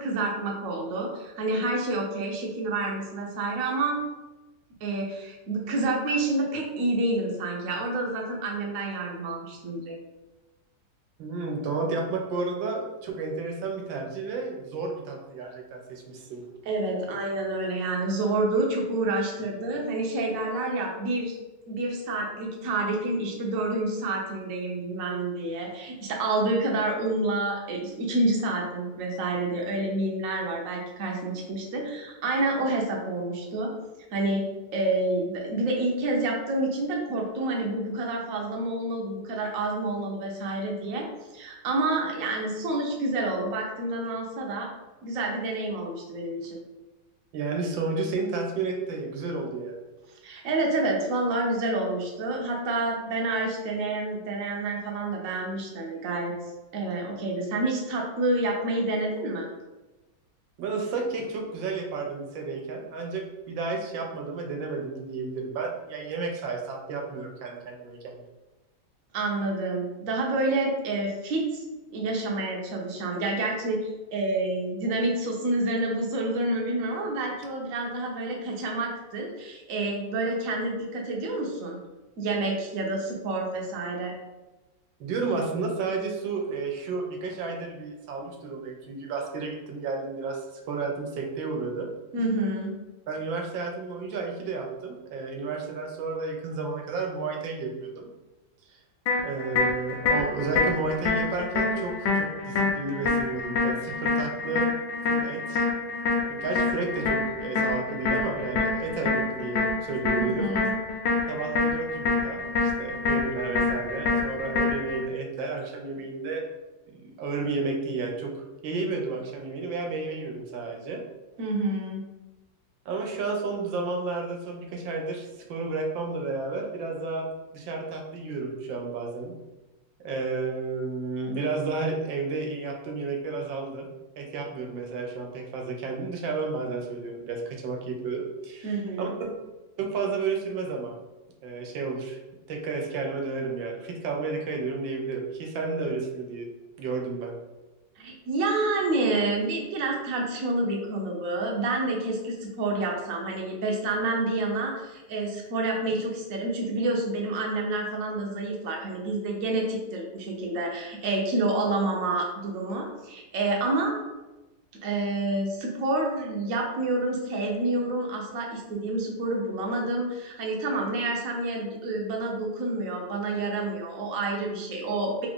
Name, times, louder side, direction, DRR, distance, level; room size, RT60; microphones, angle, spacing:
voice 1, 0.0-4.0 4.8-10.0 16.7-21.4 21.7-33.7 34.1-34.4 34.7-41.1 41.3-44.7 45.0-46.6 50.2-56.3 56.7-59.5 69.1-71.6 71.9-81.8 82.2-84.1 92.1-92.7 110.2-110.7 121.4-122.0 138.6-139.1 148.0-164.0 164.8-175.3, right 2 dB, 60° right, 0 dB, 0.9 m, -28 dB
voice 2, 11.2-16.4 47.3-49.9 60.6-68.2 85.0-91.9 93.1-98.1 99.2-104.7 105.1-105.7 106.2-110.5 111.3-116.4 116.9-121.0 122.9-127.3 127.5-129.3 130.0-133.9 134.2-139.3 139.8-141.0 141.4-142.2 142.5-146.5 146.8-147.4, right 4 dB, 90° right, 2 dB, 1.3 m, -32 dB
sound 1, 99.1-115.1, left 3 dB, 85° left, 1.4 m, -27 dB
3.4 x 2.4 x 3.5 m, 1.1 s
omnidirectional pair, 2.0 m